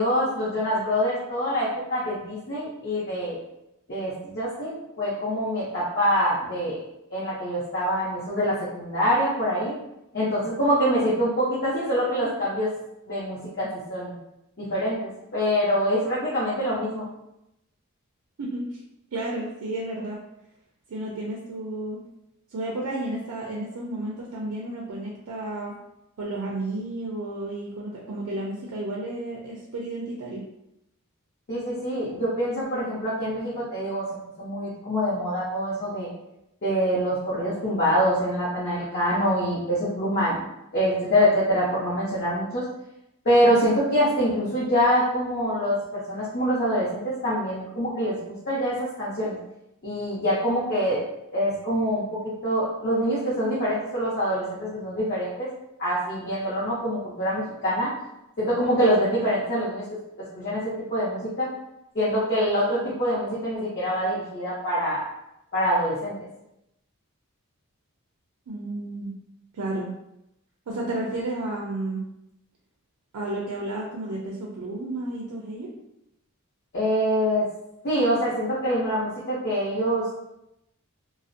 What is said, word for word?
Los, los Jonas Brothers, toda la época de Disney y de, de Justin fue como mi etapa de, en la que yo estaba en eso de la secundaria, por ahí. Entonces como que me siento un poquito así, solo que los cambios de música sí son diferentes, pero es prácticamente lo mismo. Claro, sí, es verdad. Si uno tiene su, su época y en, esa, en esos momentos también uno conecta con los amigos y con, como que la música igual es súper identitaria. Sí, sí, sí. Yo pienso, por ejemplo, aquí en México, te digo, se puso muy como de moda todo eso de, de los corridos tumbados, el Natanael Cano y Peso Pluma, etcétera, etcétera, por no mencionar muchos. Pero siento que hasta incluso ya como las personas, como los adolescentes también, como que les gustan ya esas canciones. Y ya como que es como un poquito, los niños que son diferentes o los adolescentes que son diferentes, así viéndolo, ¿no? Como cultura mexicana, siento como que los ven diferentes a los niños que escuchan ese tipo de música, siendo que el otro tipo de música ni siquiera va dirigida para, para adolescentes. Mm, claro. O sea, ¿te refieres a, a lo que hablabas como de Peso Pluma y todo ello? Eh, sí, o sea, siento que la música que ellos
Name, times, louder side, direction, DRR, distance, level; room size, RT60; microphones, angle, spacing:
voice 1, 0.0-3.4 3.9-6.8 7.1-9.8 10.1-12.7 13.1-14.2 14.6-17.1 31.5-36.1 36.6-40.4 40.7-42.6 43.2-49.4 49.8-51.0 51.3-55.5 55.8-57.9 58.4-61.5 61.9-65.0 65.5-66.2 76.7-77.5 77.8-80.1, equal, 45° left, -9 dB, 0.6 m, -25 dB
voice 2, 18.4-18.8 19.1-20.2 20.9-22.0 22.5-25.7 26.2-30.4 68.5-69.1 69.5-69.9 70.7-72.0 73.1-75.7, right 2 dB, 85° right, -2 dB, 0.4 m, -32 dB
2.4 x 2.0 x 2.5 m, 0.86 s
head